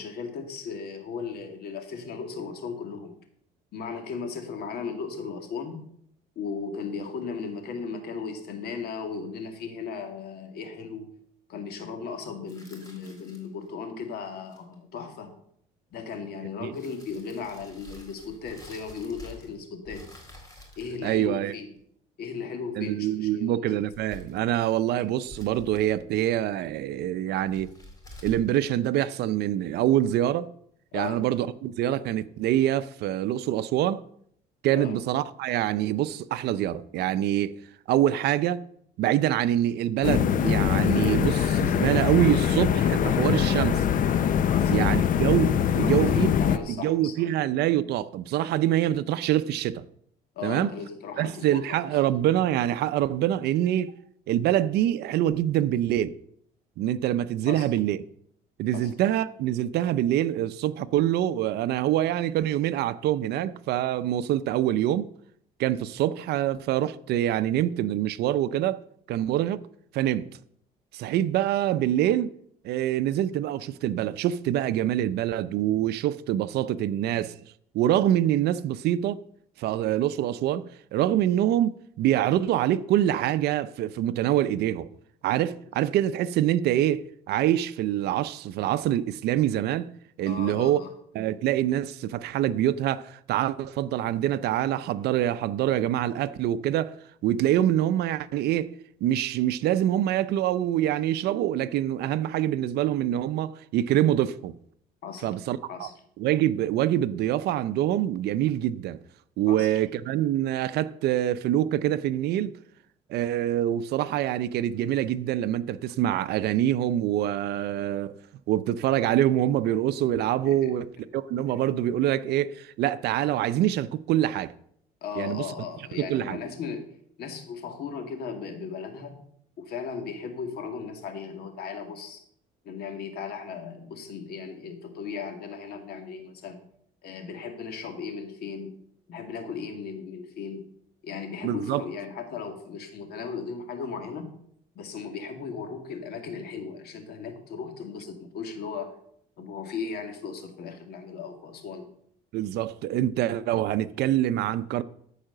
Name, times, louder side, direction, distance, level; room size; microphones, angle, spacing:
voice 1, 0.0-3.1 3.7-5.9 6.4-11.1 11.5-15.3 15.9-20.1 20.8-21.7 22.2-23.6 30.9-31.2 34.7-35.0 44.5-44.8 45.8-47.1 50.4-51.8 57.5-57.7 58.7-58.9 90.3-90.9 105.0-105.3 105.7-106.0 109.5-109.7 120.4-120.7 125.0-126.9 127.2-129.2 129.6-132.2 132.6-136.6 137.0-138.7 139.1-140.6 141.0-144.3 144.8-148.9 149.4-151.9, left 5 dB, 70° left, 2.1 m, -36 dB
sound 1, 12.5-13.7 14.4-14.7 16.1-16.2 16.7-19.6 19.8-21.8 23.7-24.7 25.0-26.1 27.4-29.4, left 1 dB, 20° left, 3.9 m, -48 dB
voice 2, 21.0-21.5 22.8-27.7 28.2-30.5 30.9-34.0 34.6-37.5 37.9-38.6 39.0-43.8 44.7-46.3 46.7-49.8 50.4-50.7 51.2-53.9 54.3-56.2 56.8-58.0 58.6-65.1 65.6-68.8 69.1-69.6 69.9-70.3 70.9-72.3 72.6-77.3 77.7-79.2 79.6-84.9 85.2-89.9 90.2-90.8 91.1-96.9 97.2-98.7 99.0-104.5 105.2-105.9 106.2-109.0 109.4-112.5 113.1-118.1 118.5-120.9 121.1-124.5 125.2-125.5 126.0-126.4 141.4-141.8 152.3-154.8, right 12 dB, 75° right, 0.6 m, -25 dB
sound 2, 40.0-46.6, left 8 dB, 50° left, 0.7 m, -23 dB
13.5 x 4.9 x 6.6 m
cardioid pair, 110°, 17 cm